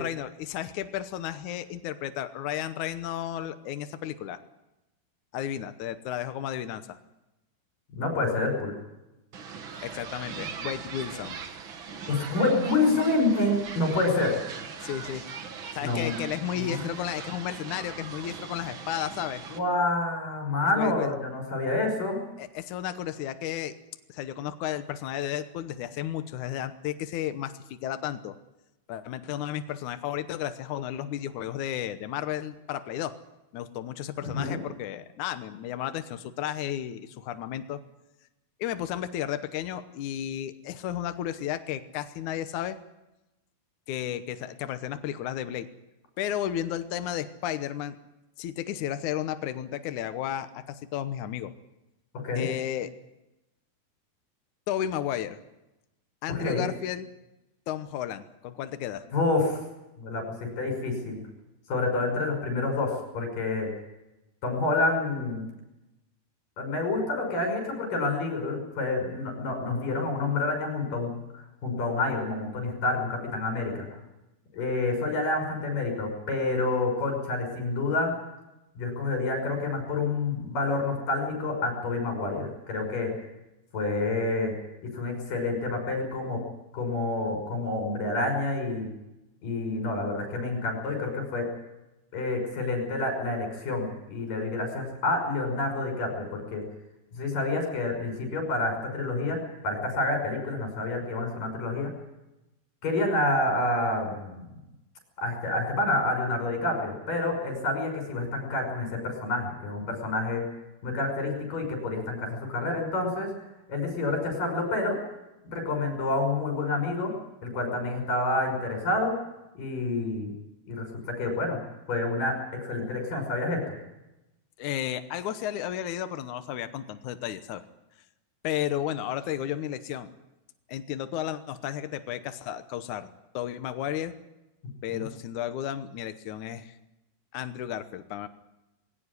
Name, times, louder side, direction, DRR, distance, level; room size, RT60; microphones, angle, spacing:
voice 1, 0.0-4.4 5.3-7.0 9.8-11.4 14.8-15.2 15.7-19.4 20.6-21.1 22.4-23.7 24.1-28.3 28.9-33.2 33.5-37.8 38.6-42.8 43.9-45.7 46.2-48.0 48.4-51.5 52.3-52.9 54.7-55.4 56.2-57.1 57.7-59.1 124.6-127.6 128.4-130.1 130.7-133.1 133.3-134.1 134.8-136.8 137.3-138.3, left 11 dB, 75° left, 10 dB, 1.8 m, -33 dB
voice 2, 7.9-8.8 12.1-14.4 15.8-16.1 16.5-16.9 19.5-22.2 34.3-34.6 52.1-52.5 56.3-56.6 59.1-59.6 60.0-61.2 61.7-63.7 64.4-65.5 66.6-73.9 74.5-78.1 78.8-83.2 83.7-84.5 84.9-86.4 86.7-88.9 89.4-91.5 92.1-96.6 97.1-99.4 99.6-101.9 102.8-104.5 105.2-110.4 110.8-113.3 113.7-115.0 115.5-117.1 117.4-119.1 119.6-120.3 120.7-121.6 121.9-123.7 134.9-135.1, left 2 dB, 55° left, 4 dB, 7.2 m, -28 dB
sound 1, 9.3-19.6, right 6 dB, 65° right, 1.2 m, -40 dB
20.5 x 17.5 x 9.7 m, 0.95 s
omnidirectional pair, 4.8 m